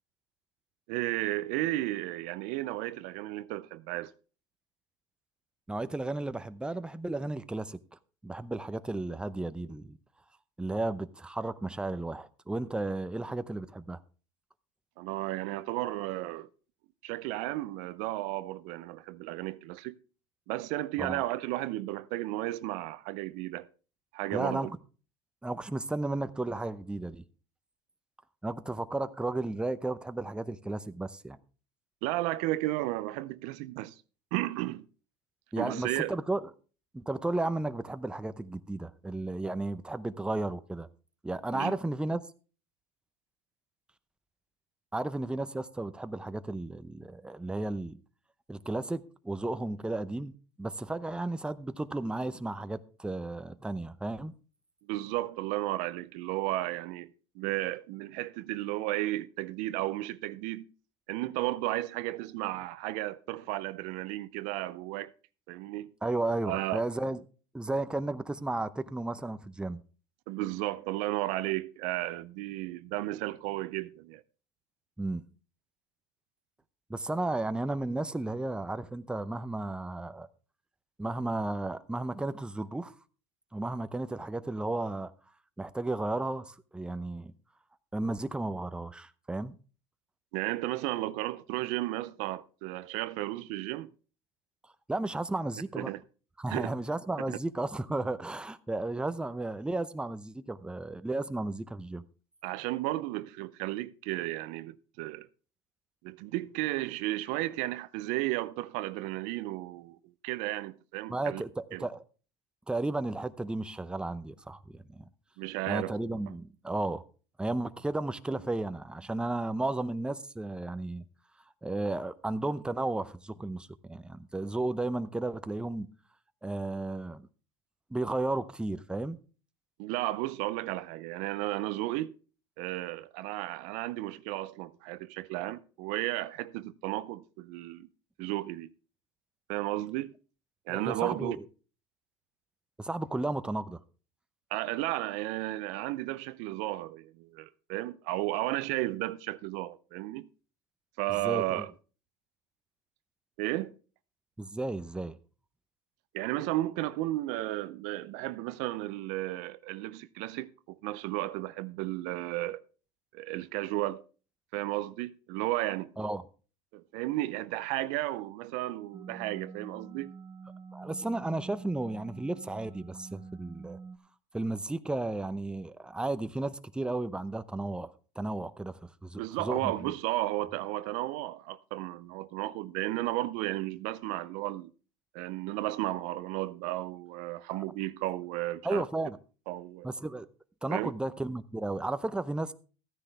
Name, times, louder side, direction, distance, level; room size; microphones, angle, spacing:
voice 1, 0.9-4.1 15.0-16.5 17.0-20.0 20.5-23.7 24.1-24.7 32.0-34.0 34.3-34.9 35.6-36.1 41.5-41.7 54.9-60.7 61.1-65.1 65.5-65.9 66.5-66.8 70.3-74.2 90.3-93.9 95.8-96.0 96.5-96.7 97.3-97.4 102.4-105.3 106.0-110.0 110.2-111.4 111.7-111.8 115.4-115.9 129.8-132.1 132.6-137.9 138.2-138.7 139.5-140.2 140.7-141.4 144.5-150.3 151.0-151.7 153.4-153.7 156.1-162.6 163.1-164.0 164.5-165.9 166.7-170.1 179.2-184.7 185.1-188.8 189.5-189.9 190.7-190.9, right 17 dB, 70° right, 0.5 m, -33 dB
voice 2, 5.7-7.8 8.2-10.0 10.6-14.0 21.0-21.2 24.3-24.8 25.4-27.2 28.4-31.4 35.5-36.5 36.9-40.9 41.2-42.2 44.9-48.0 48.5-54.3 66.0-67.2 67.5-69.8 75.0-75.2 76.9-80.3 81.0-83.0 83.5-85.1 85.6-87.3 87.9-89.5 94.9-95.9 96.4-102.0 111.1-112.0 112.7-115.1 115.7-117.0 117.4-121.0 121.6-125.9 126.4-127.3 127.9-129.2 140.7-141.4 142.8-143.8 151.2-151.6 154.4-155.2 166.0-166.2 170.7-173.8 174.3-177.9 178.2-179.9 188.6-189.2 189.8-190.3 190.6-192.5, right 2 dB, 5° right, 0.7 m, -34 dB
sound 1, 168.9-174.0, right 5 dB, 30° right, 1.0 m, -46 dB
13.5 x 9.8 x 3.4 m
supercardioid pair, 90°, 14 cm